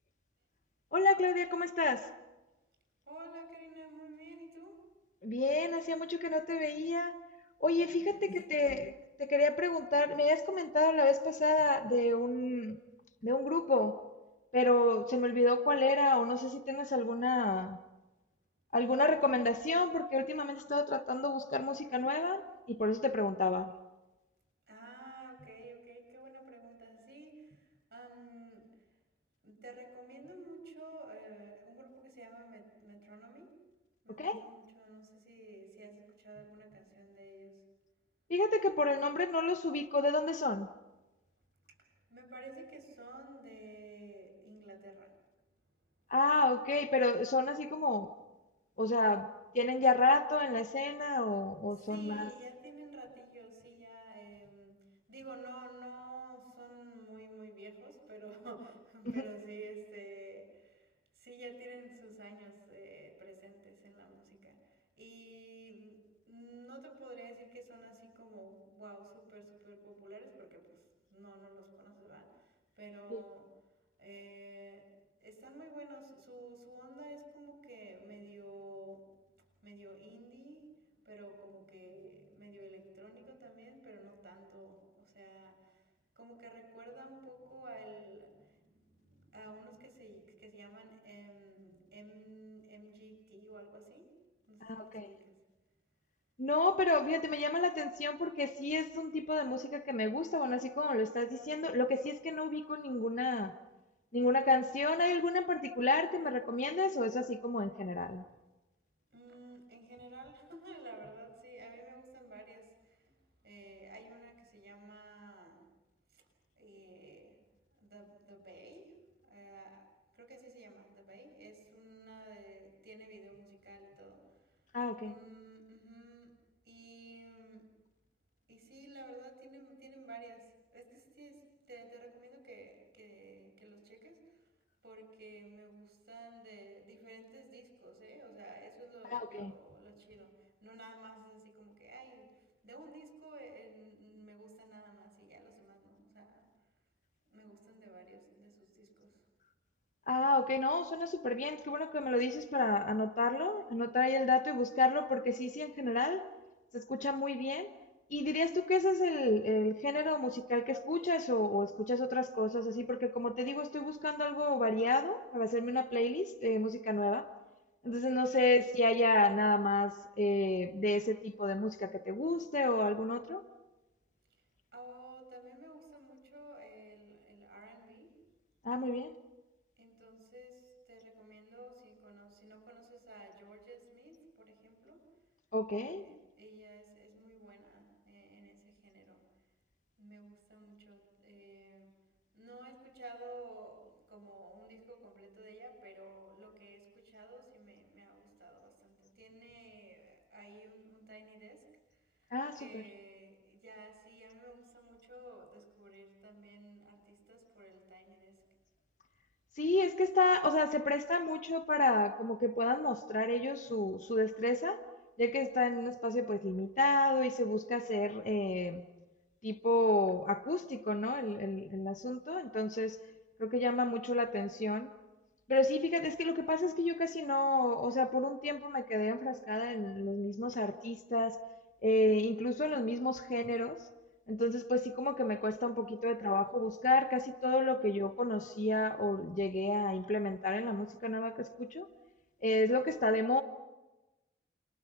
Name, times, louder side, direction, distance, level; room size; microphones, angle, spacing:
voice 1, 0.9-2.1 5.2-7.2 7.6-8.9 9.2-12.8 13.2-14.0 14.5-17.8 18.7-23.7 34.2-34.4 38.3-40.7 46.1-48.1 48.8-49.3 49.5-52.3 73.1-73.2 94.6-95.1 96.4-103.5 104.1-108.2 124.7-125.1 139.1-139.5 150.1-156.2 156.7-157.7 158.1-167.3 167.8-173.4 178.6-179.1 185.5-186.2 202.3-202.8 209.6-214.8 215.2-218.8 219.4-223.0 223.4-224.9 225.5-231.4 231.8-233.8 234.3-241.9 242.4-243.4, left 2 dB, 45° left, 1.2 m, -30 dB
voice 2, 3.1-4.8 8.0-8.7 24.7-28.7 29.4-33.6 34.0-37.6 41.8-45.1 51.7-60.9 61.2-66.0 66.3-70.8 71.1-73.5 74.0-74.9 75.2-79.1 79.6-80.7 81.0-85.8 86.2-94.1 94.5-95.3 108.0-108.2 109.1-113.1 113.4-115.6 116.1-116.2 116.6-117.4 117.8-118.9 119.2-119.9 120.1-124.2 125.0-126.3 126.6-127.6 128.5-130.5 130.7-131.4 131.7-134.2 134.8-140.3 140.6-146.5 147.3-149.2 174.7-178.1 179.8-185.0 185.7-189.2 190.0-191.9 192.3-201.7 202.6-208.4 236.2-236.3, right 2 dB, 65° right, 7.2 m, -53 dB
29.0 x 28.0 x 6.1 m
head